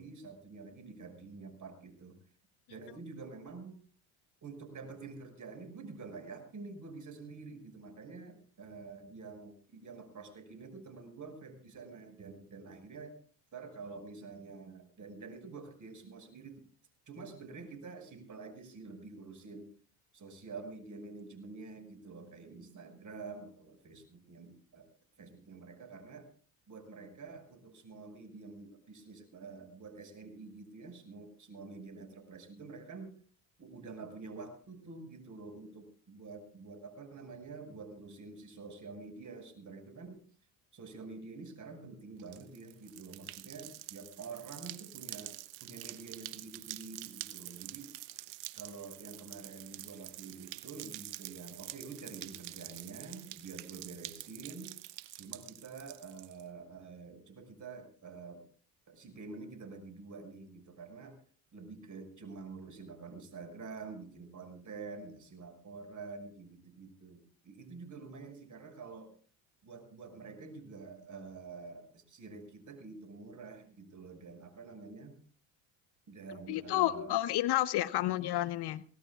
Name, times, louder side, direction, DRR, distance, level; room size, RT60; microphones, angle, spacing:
voice 1, 0.0-2.2 2.7-3.8 4.4-13.1 13.5-16.6 17.1-19.7 20.1-24.9 25.2-26.3 26.7-33.1 33.6-40.2 40.7-47.9 48.5-54.7 55.1-58.4 58.9-61.2 61.5-69.1 69.6-75.1 76.1-77.2 78.0-78.2, right 4 dB, 40° right, 6 dB, 5.9 m, -48 dB
sound 1, 42.2-56.4, right 18 dB, 80° right, 1.0 m, -47 dB
voice 2, 76.5-78.8, left 14 dB, 55° left, 15 dB, 0.9 m, -30 dB
24.0 x 18.0 x 2.4 m, 0.43 s
supercardioid pair, 75°, 47 cm